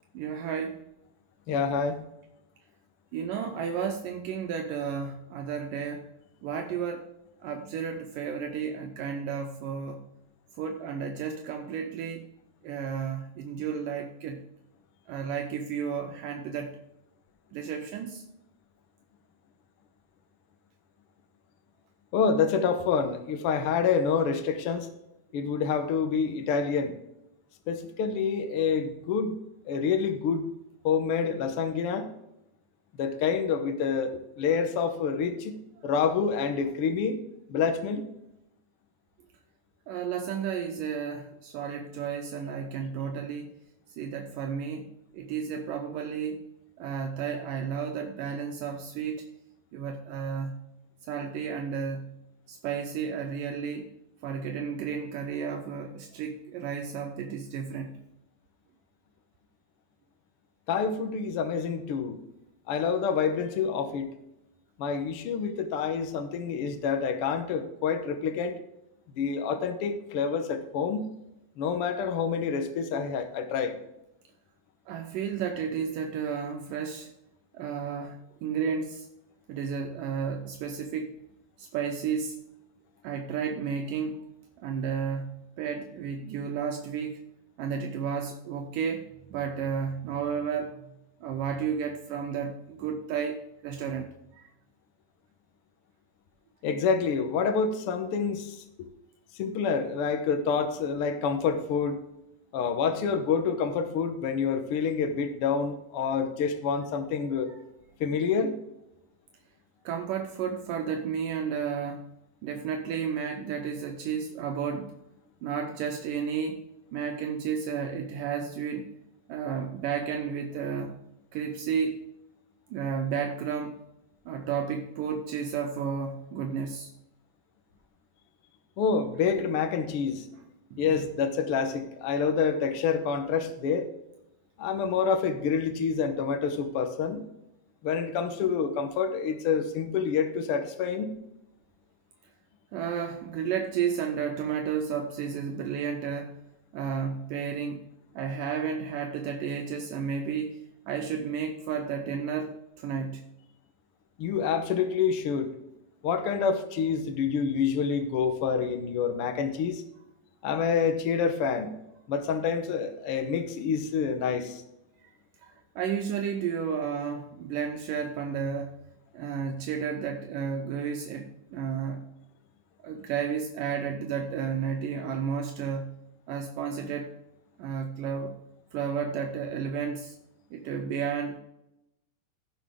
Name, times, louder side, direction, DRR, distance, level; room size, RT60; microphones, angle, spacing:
voice 1, 0.1-0.8 3.1-6.1 6.4-7.1 7.4-10.0 10.6-12.3 12.6-14.4 15.1-16.8 17.5-18.2 39.9-43.5 44.0-44.9 45.1-46.4 46.8-49.2 49.7-50.6 51.0-52.2 52.5-53.9 54.2-58.0 74.9-77.1 77.5-79.1 79.5-81.1 81.6-82.4 83.0-84.2 84.6-87.2 87.6-94.5 107.4-107.6 109.9-112.1 112.4-114.9 115.4-116.6 116.9-118.9 119.3-121.0 121.3-122.0 122.7-123.8 124.3-126.9 130.3-130.4 130.7-131.1 142.7-146.4 146.7-147.9 148.2-150.6 150.9-153.3 165.5-168.7 169.1-172.1 172.8-176.0 176.3-177.1 177.6-178.4 178.7-180.2 180.5-181.4, right 7 dB, 75° right, 3 dB, 2.4 m, -32 dB
voice 2, 1.5-2.0 22.1-24.9 25.3-27.0 27.7-29.4 29.7-30.4 30.8-32.1 33.0-35.5 35.8-37.2 37.5-38.0 60.7-62.2 62.7-64.1 64.8-68.5 69.2-71.1 71.6-73.8 96.6-98.9 99.4-102.0 102.5-107.5 108.0-108.5 128.8-130.2 130.8-133.9 134.6-137.2 137.8-141.1 154.2-155.5 156.0-159.8 160.4-161.7 162.1-164.6, left 6 dB, 70° left, 7 dB, 1.3 m, -27 dB
16.0 x 6.3 x 3.6 m, 0.86 s
omnidirectional pair, 3.9 m